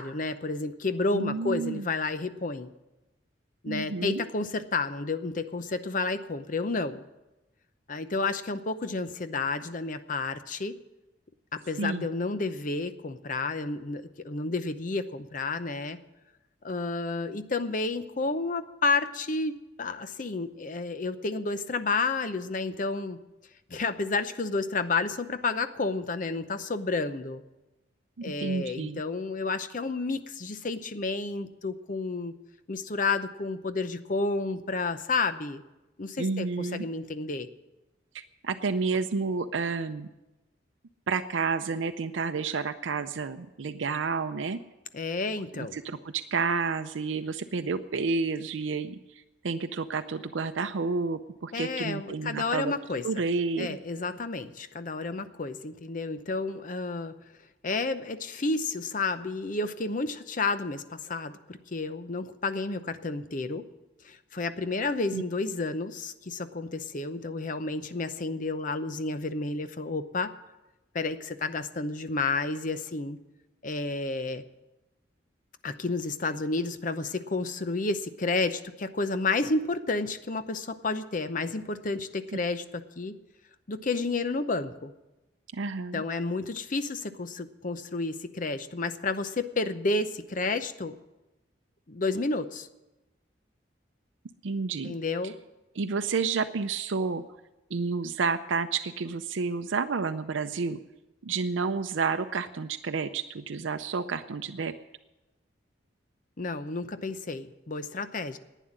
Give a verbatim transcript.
né? Por exemplo, quebrou uma coisa, ele vai lá e repõe, né? Uhum. Tenta consertar, não, deu, não tem conserto, vai lá e compra. Eu não. Ah, então, eu acho que é um pouco de ansiedade da minha parte, apesar Sim. de eu não dever comprar, eu, eu não deveria comprar, né? Uh, e também com a parte, assim, é, eu tenho dois trabalhos, né? Então, que, apesar de que os dois trabalhos são para pagar a conta, né? Não tá sobrando. É, então, eu acho que é um mix de sentimento com, misturado com poder de compra, sabe? Não sei se você uhum. consegue me entender. Até mesmo uh, para casa, né? Tentar deixar a casa legal, né? É, então. Você trocou de casa e aí você perdeu peso e aí tem que trocar todo o guarda-roupa, porque aqui É, não tem cada hora é uma coisa. costureira. É, exatamente. Cada hora é uma coisa, entendeu? Então, ah, é, é difícil, sabe? E eu fiquei muito chateado mês passado, porque eu não paguei meu cartão inteiro. Foi a primeira vez em dois anos que isso aconteceu, então realmente me acendeu lá a luzinha vermelha e falou: opa, peraí que você tá gastando demais. E assim, é, aqui nos Estados Unidos, para você construir esse crédito, que é a coisa mais importante que uma pessoa pode ter, é mais importante ter crédito aqui do que dinheiro no banco. Aham. Então é muito difícil você constru- construir esse crédito, mas para você perder esse crédito, dois minutos, Entendi. entendeu? E você já pensou em usar a tática que você usava lá no Brasil, de não usar o cartão de crédito, de usar só o cartão de débito? Não, nunca pensei. Boa estratégia.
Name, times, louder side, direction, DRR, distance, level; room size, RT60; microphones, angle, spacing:
voice 1, 0.0-2.7 3.6-7.0 7.9-10.8 11.5-16.0 16.6-23.2 23.7-27.4 28.2-32.3 32.7-35.6 36.0-37.5 44.9-45.8 51.5-53.1 53.6-57.1 57.6-63.7 64.0-70.3 70.9-73.2 73.6-74.4 75.6-83.2 83.7-84.9 85.9-91.0 91.9-92.7 94.8-95.3 106.4-108.4, left 3 dB, 45° left, 11 dB, 0.7 m, -31 dB
voice 2, 1.1-1.9 3.7-4.2 11.8-12.1 28.2-29.0 36.2-36.9 38.1-40.1 41.1-44.6 45.5-49.0 49.4-52.7 53.0-53.8 65.1-65.2 85.5-86.0 94.4-94.9 95.8-97.2 97.7-100.8 101.2-104.7, right 4 dB, 85° right, 8 dB, 0.5 m, -30 dB
11.0 x 9.2 x 9.7 m, 1.0 s
head